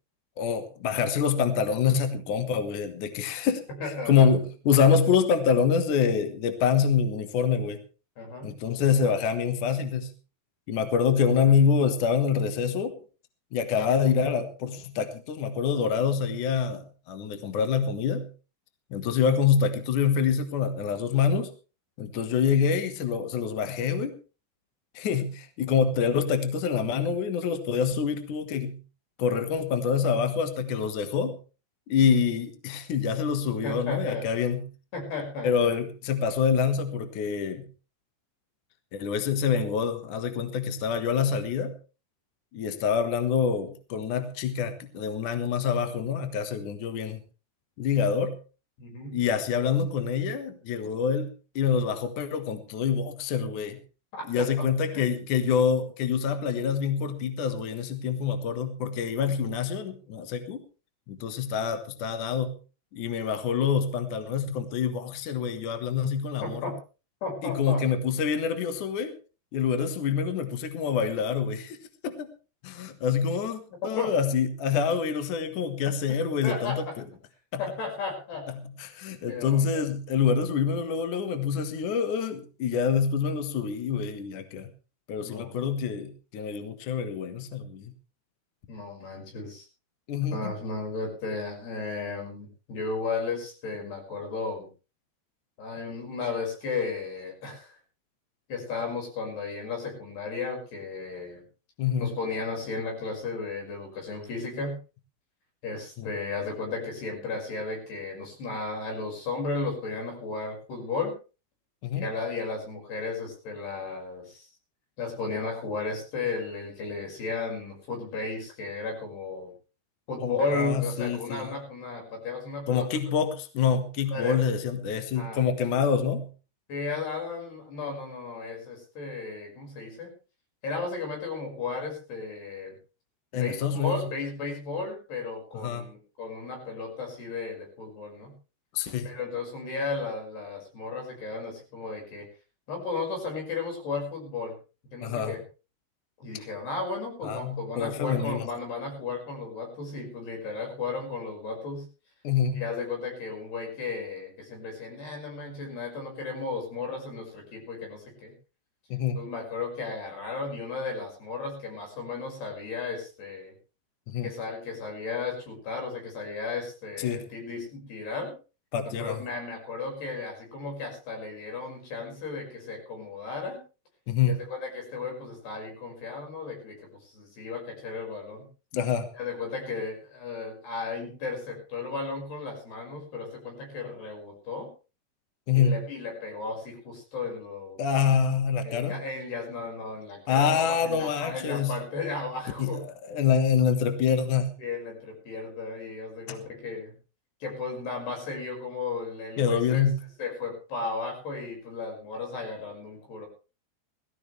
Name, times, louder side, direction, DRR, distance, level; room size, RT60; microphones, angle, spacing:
voice 1, 0.4-7.8 8.4-10.1 10.7-12.9 13.5-18.3 18.9-21.5 22.0-24.2 24.9-28.8 29.2-31.4 31.9-34.6 35.4-37.6 38.9-41.7 42.5-47.2 47.8-48.4 49.1-53.8 54.3-60.6 61.1-62.6 62.9-66.7 67.4-69.1 69.5-71.8 72.0-72.3 72.6-76.8 78.8-84.7 85.1-87.9 90.1-90.5 101.8-102.1 106.0-106.1 111.8-112.1 120.2-121.5 122.7-126.3 133.3-134.0 135.6-135.9 138.7-139.1 145.0-145.3 147.2-148.5 152.2-152.6 158.9-159.2 164.1-164.3 167.0-167.3 168.7-169.2 174.1-174.4 178.7-179.1 185.5-185.8 187.8-189.0 190.3-191.7 192.6-194.5 196.3-196.4 199.4-200.0, left 7 dB, 70° left, 8 dB, 1.9 m, -26 dB
voice 2, 3.8-4.3 8.2-8.5 11.5-11.6 33.6-34.2 34.9-35.7 48.8-49.2 54.1-54.4 54.9-55.0 66.4-66.8 67.2-67.8 74.0-74.1 76.1-76.2 76.4-76.9 77.6-78.5 79.3-79.8 85.2-85.5 88.7-89.7 90.3-94.7 95.6-97.8 98.5-101.4 102.0-104.8 105.6-111.1 112.0-114.5 115.0-119.5 120.1-123.2 124.1-124.4 125.1-125.5 126.7-130.1 130.6-132.8 133.3-138.3 139.0-142.3 142.7-144.6 144.9-145.4 146.2-151.9 152.5-158.3 159.2-163.5 164.2-168.3 169.0-173.6 174.3-178.5 179.1-184.7 185.5-187.8 188.6-192.8 194.6-197.0 197.4-199.9 200.2-203.3, left 4 dB, 55° left, 2 dB, 7.4 m, -34 dB
19.0 x 16.0 x 3.3 m, 0.33 s
omnidirectional pair, 5.9 m